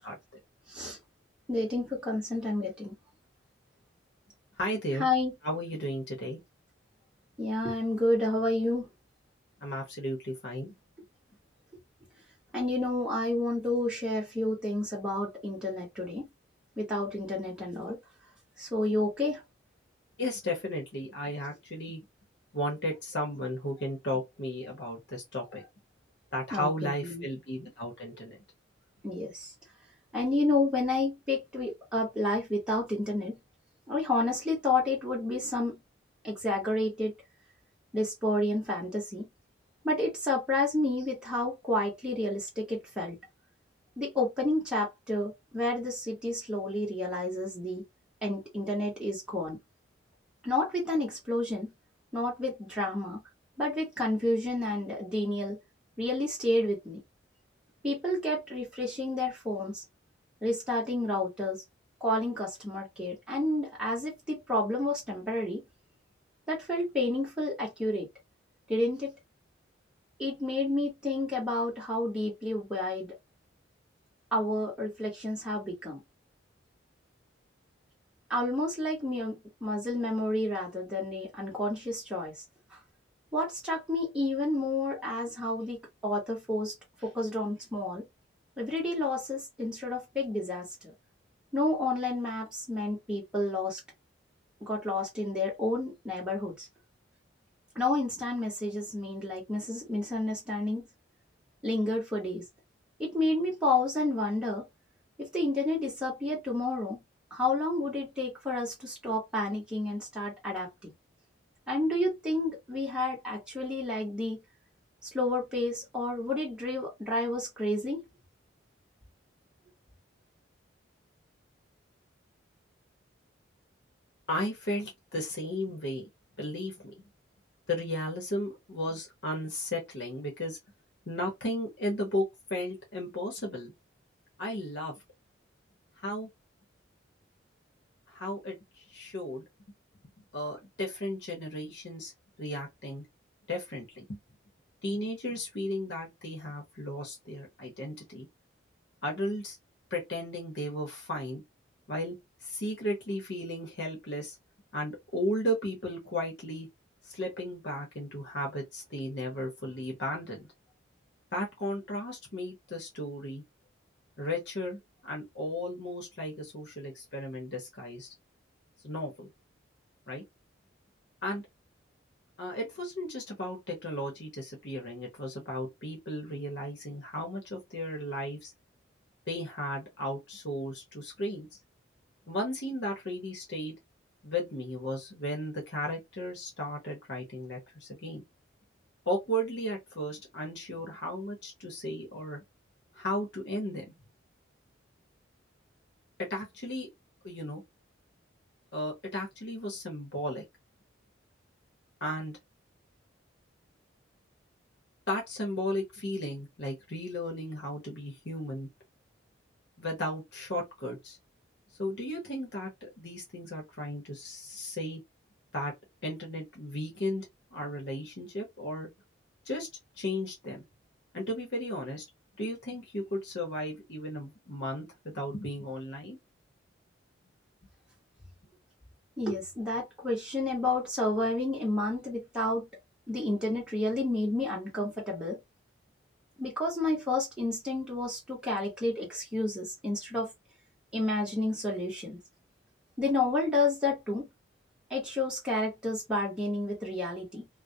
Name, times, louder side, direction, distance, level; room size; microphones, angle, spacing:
voice 1, 0.7-1.0 1.5-2.9 5.0-5.3 7.4-8.9 12.5-16.3 16.8-18.0 18.6-19.4 26.5-27.2 29.0-29.5 30.1-33.4 33.9-35.8 36.2-37.1 37.9-39.3 39.8-43.2 44.0-47.8 48.2-49.6 50.4-51.7 52.1-53.2 53.6-55.6 56.0-57.0 57.8-59.8 60.4-61.6 62.0-65.6 66.5-68.1 68.7-69.1 70.2-73.2 74.3-76.0 78.3-82.4 82.7-82.8 83.3-86.7 87.0-88.1 88.6-90.7 91.5-93.8 94.6-96.7 97.7-100.8 101.6-102.4 103.0-104.7 105.2-107.0 107.3-110.9 111.7-114.4 115.0-118.0 229.2-232.7 233.1-235.4 236.4-240.3 240.9-242.2 243.0-244.3 244.9-247.5, left 2 dB, 5° right, 1.0 m, -30 dB
voice 2, 4.6-5.1 5.4-6.4 9.6-10.7 20.2-22.0 22.5-25.6 26.3-28.4 124.3-126.0 126.4-127.0 127.7-130.6 131.1-132.2 132.5-133.7 134.4-134.9 136.0-136.3 138.1-139.5 140.3-142.1 142.4-143.0 143.5-144.2 144.8-148.3 149.0-149.6 149.9-151.4 151.9-152.2 152.4-154.4 154.7-156.7 157.0-160.5 161.3-163.4 164.2-168.1 168.8-169.3 170.1-170.2 171.2-171.4 172.4-178.5 179.3-181.5 182.3-183.8 184.2-188.2 189.1-192.4 192.9-193.9 196.3-196.9 197.2-197.6 198.7-200.4 202.0-202.4 205.1-208.7 209.8-211.2 211.8-215.0 215.5-215.7 216.0-217.3 217.5-218.9 219.4-219.7 220.0-220.6 221.1-222.1 222.4-224.9 225.1-226.2, left 1 dB, 60° left, 0.9 m, -35 dB
2.3 x 2.1 x 2.7 m
head